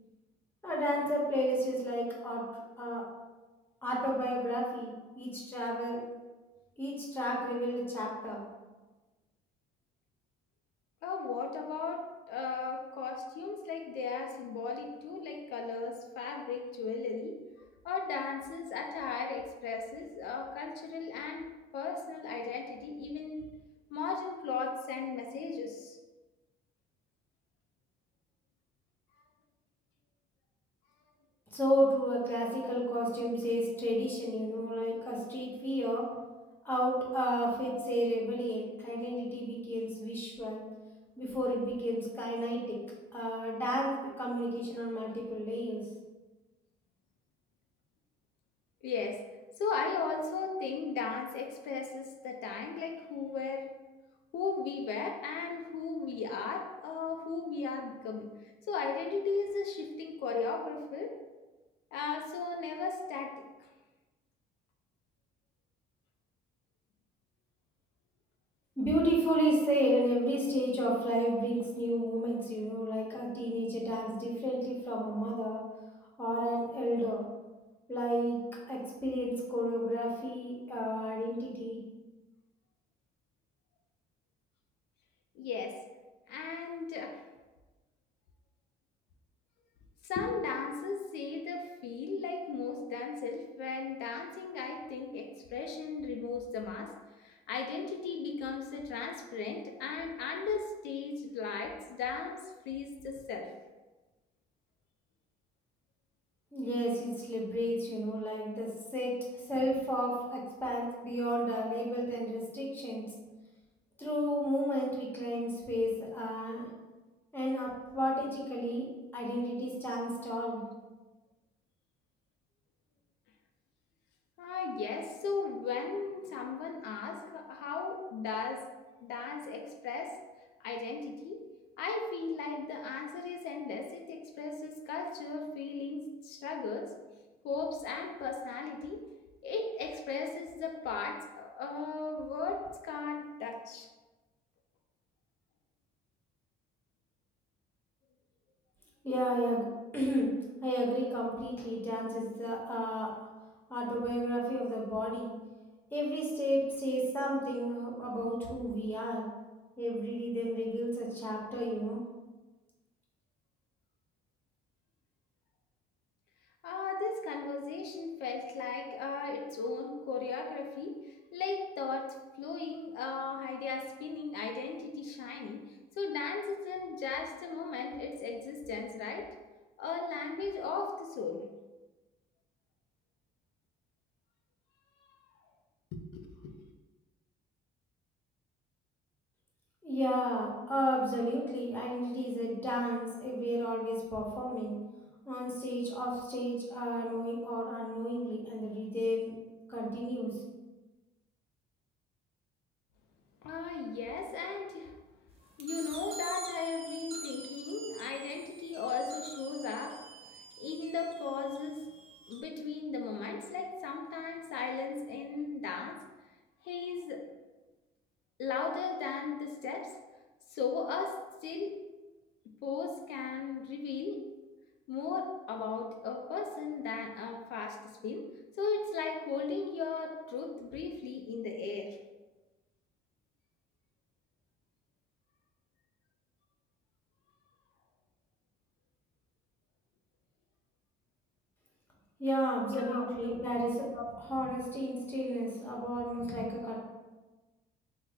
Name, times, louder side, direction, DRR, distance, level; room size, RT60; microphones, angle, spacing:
voice 1, 0.6-2.4 2.8-3.0 3.8-4.9 5.1-6.0 6.8-8.4 31.5-36.1 36.6-40.6 41.2-42.8 43.1-45.9 68.8-75.6 76.2-77.2 77.9-78.4 78.7-81.8 106.5-113.0 114.0-116.7 117.3-118.9 119.1-120.6 149.0-149.7 149.9-150.3 150.6-153.1 153.7-155.3 155.9-159.3 159.8-162.0 189.8-194.7 195.3-199.3 199.7-200.4 242.2-244.0 244.3-246.8, equal, 10° left, -3 dB, 0.9 m, -32 dB
voice 2, 11.0-17.4 17.8-21.5 21.7-23.5 23.9-26.0 37.8-37.9 48.8-49.2 49.6-53.7 54.3-61.2 61.9-63.4 85.4-85.8 86.3-87.2 90.0-103.5 111.7-111.8 124.4-128.7 129.0-130.2 130.6-131.4 131.8-137.0 137.4-139.1 139.4-143.9 166.6-179.4 179.8-181.5 185.9-186.6 203.4-204.9 205.6-210.0 210.6-211.9 212.3-216.0 216.6-217.3 218.4-219.9 220.5-221.8 222.6-224.2 224.9-228.3 228.6-232.0 242.7-243.6 243.9-244.2 245.8-245.9, left 5 dB, 85° left, 3 dB, 0.4 m, -37 dB
sound 1, 205.6-212.4, right 3 dB, 35° right, 0.5 m, -47 dB
3.4 x 2.1 x 3.5 m, 1.2 s
cardioid pair, 110°, 17 cm